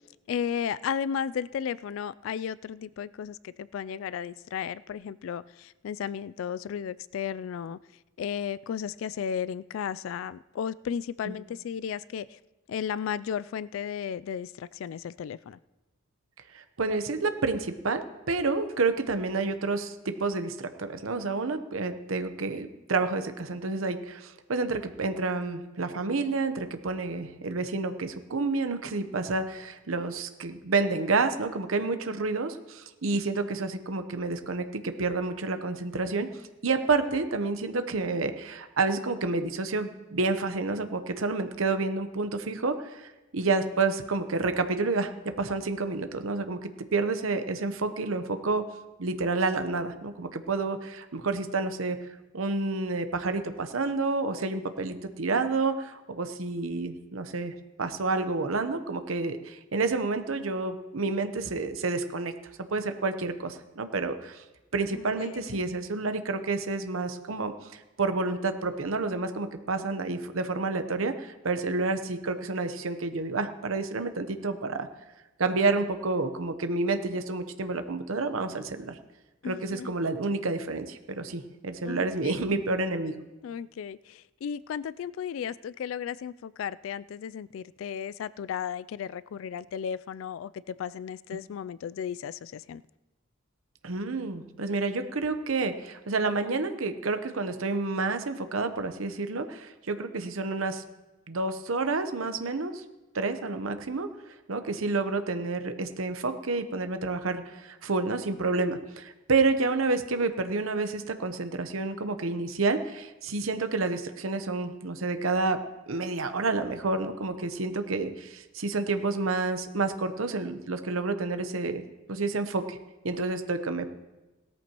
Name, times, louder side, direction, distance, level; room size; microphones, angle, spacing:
voice 1, 0.3-7.8 8.2-12.4 12.7-15.6 64.9-65.6 79.4-79.9 81.8-82.4 83.4-92.8, left 8 dB, 70° left, 0.3 m, -34 dB
voice 2, 16.5-36.3 36.6-48.6 49.0-52.0 52.3-57.5 57.8-62.3 62.7-64.4 64.7-74.9 75.4-79.0 79.4-83.2 93.8-100.8 101.3-102.8 103.1-104.1 104.5-115.6 115.9-121.8 122.1-122.8 123.0-123.9, right 3 dB, 85° right, 0.9 m, -29 dB
17.5 x 13.5 x 3.0 m
head